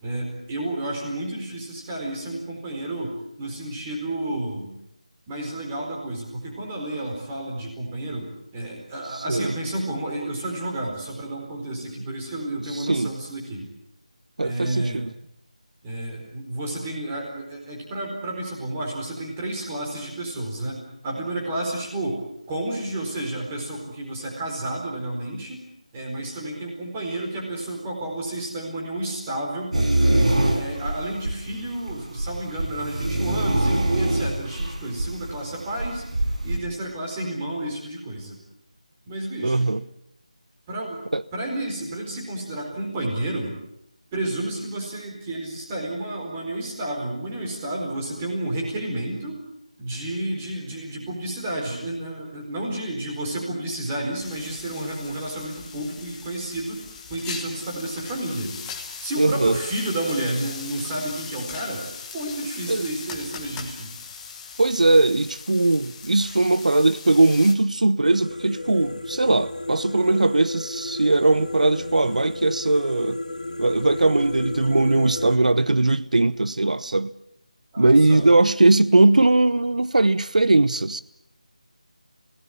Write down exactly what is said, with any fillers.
É, eu, eu acho muito difícil esse cara aí ser um companheiro no sentido mais legal da coisa, porque quando a lei ela fala de companheiro, é, assim, pensa um pouco, eu sou advogado, só para dar um contexto aqui, por isso que eu, eu tenho uma Sim. noção disso daqui. É, faz sentido. É, você tem, é, é que para pensar um pouco, acho que você tem três classes de pessoas, né? A primeira classe é tipo cônjuge, ou seja, a pessoa com quem você é casado legalmente. É, mas também tem um companheiro que é a pessoa com a qual você está em uma união estável, é, além de filho, salvo engano, menor de vinte e um anos, e etcétera. Esse tipo de coisa. Segunda classe é pais e terceira classe é irmão, esse tipo de coisa. Mas, bicho, uhum. para ele, ele se considerar companheiro, presume-se que, você, que eles estariam em uma, uma união estável. Uma união estável, você tem um requerimento De, de, de, de publicidade, não de, de você publicizar isso, mas de ser um, um relacionamento público e conhecido com a intenção de estabelecer família. Se o uhum. próprio filho da mulher não, não sabe quem que é o cara, é muito difícil é. isso ser legítimo. Pois é, e tipo, isso foi uma parada que pegou muito de surpresa, porque tipo, sei lá, passou pela minha cabeça se era uma parada tipo, ah, vai que essa... vai que a mãe dele teve uma união estável na década de oitenta, sei lá, sabe? Mas ah, eu acho que esse ponto não, não faria diferenças.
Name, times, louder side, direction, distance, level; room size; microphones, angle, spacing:
voice 1, 0.0-4.7 5.3-13.7 14.4-15.1 15.8-25.6 25.9-30.0 30.5-36.0 36.4-38.4 39.1-39.7 40.7-41.0 41.3-43.5 44.1-49.4 49.8-56.8 57.1-58.6 59.0-61.8 62.1-63.9 77.7-78.2, right 1 dB, 10° right, 4.3 m, -31 dB
voice 2, 9.1-9.5 12.7-13.1 14.4-15.1 39.4-39.8 41.1-41.2 59.2-59.6 62.7-62.8 64.6-73.2 73.6-77.1 77.8-81.0, right 2 dB, 85° right, 0.9 m, -19 dB
sound 1, 29.7-36.6, right 1 dB, 65° right, 7.8 m, -24 dB
sound 2, 54.2-67.5, left 5 dB, 5° left, 1.1 m, -39 dB
sound 3, 68.0-75.4, left 2 dB, 90° left, 2.7 m, -33 dB
28.0 x 18.5 x 8.6 m
figure-of-eight pair, 175°, 4 cm